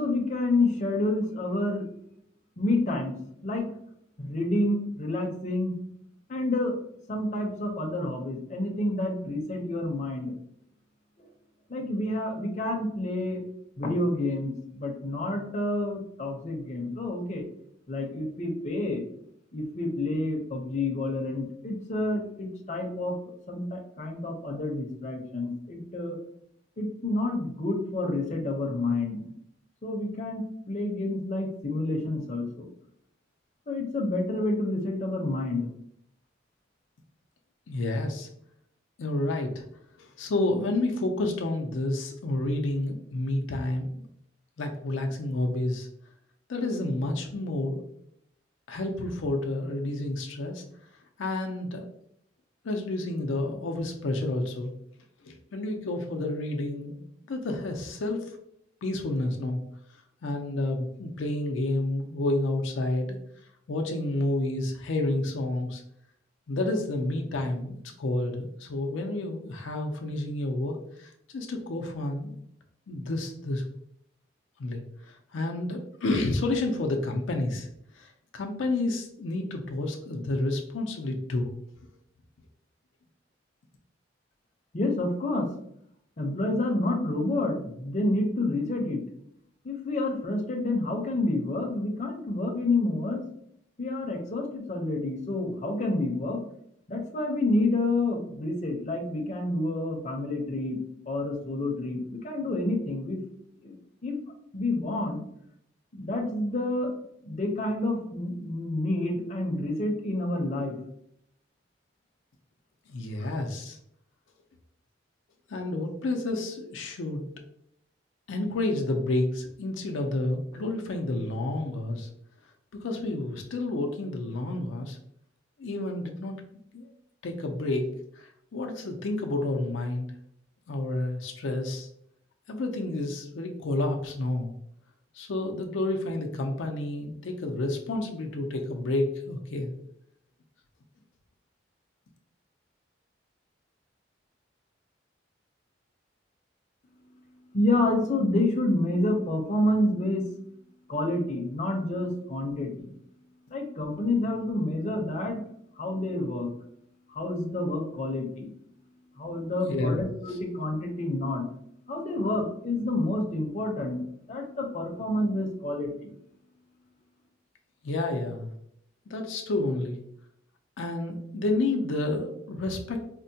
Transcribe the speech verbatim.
So we can schedule our me times like reading, relaxing, and uh, some types of other hobbies. Anything that reset your mind. Like we have, we can play video games, but not uh, toxic games. So okay, like if we pay, if we play P U B G, Valorant, it's a it's type of some ty- kind of other distractions. It uh, it's not good for reset our mind. So we can play games like simulations also. So it's a better way to reset our mind. Yes, you're right. So when we focused on this reading, me time, like relaxing hobbies, that is much more helpful for the reducing stress and reducing the office pressure also. When we go for the reading, that has self peacefulness now, and uh, playing game, going outside, watching movies, hearing songs, that is the me time it's called. So when you have finishing your work, just to go fun this this only. And solution for the companies, companies need to task the responsibility too. Yes, of course. Employees are not robots. They need to reset it. If we are frustrated, then how can we work? We can't work anymore. We are exhausted already. So how can we work? That's why we need a reset. Like we can do a family trip or a solo trip. We can do anything. If if we want, that's the they kind of need and reset in our life. Yes, and workplaces should encourage the breaks instead of the glorifying the long hours, because we were still working the long hours, even did not take a break. What's the think about our mind, our stress, everything is very collapsed now. So the glorifying the company take a responsibility to take a break. Okay. Yeah, also they should measure performance based quality, not just quantity. Like companies have to measure that how they work, how's the work quality, how the Yes. productivity quantity not. How they work is the most important. That's the performance based quality. Yeah, yeah. That's true only. And they need the respect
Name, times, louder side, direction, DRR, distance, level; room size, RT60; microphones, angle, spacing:
voice 1, 0.0-1.9 2.6-3.2 3.4-3.7 4.2-5.8 6.3-6.8 7.1-10.3 11.7-13.4 13.8-17.4 17.9-19.0 19.5-23.2 23.5-26.2 26.8-29.2 29.8-32.7 33.7-35.7 84.7-85.5 86.2-89.0 89.6-93.2 93.8-96.4 96.9-100.8 101.1-103.2 103.6-103.8 104.0-104.1 104.5-105.2 105.9-107.0 107.2-110.7 147.5-150.2 150.9-152.9 153.5-155.4 155.8-156.5 157.1-158.5 159.2-161.5 161.9-164.0 164.3-166.1, left 2 dB, 40° left, 1 dB, 0.6 m, -29 dB
voice 2, 37.7-38.3 39.0-39.6 40.0-44.1 44.6-45.9 46.5-47.8 48.7-50.6 51.2-51.9 52.6-54.7 55.2-57.0 57.3-58.2 58.8-59.6 60.2-63.2 63.7-65.8 66.5-72.4 72.9-73.6 74.6-77.7 78.0-81.5 112.9-113.8 115.5-117.3 118.3-122.1 122.7-125.0 125.6-126.4 126.7-126.9 127.2-127.9 128.2-130.1 130.7-131.9 132.5-134.5 135.1-139.7 159.7-160.0 160.3-160.4 167.8-168.5 169.1-170.0 170.8-173.0, left 2 dB, 85° left, 2 dB, 0.5 m, -30 dB
4.4 x 2.1 x 2.7 m, 0.72 s
head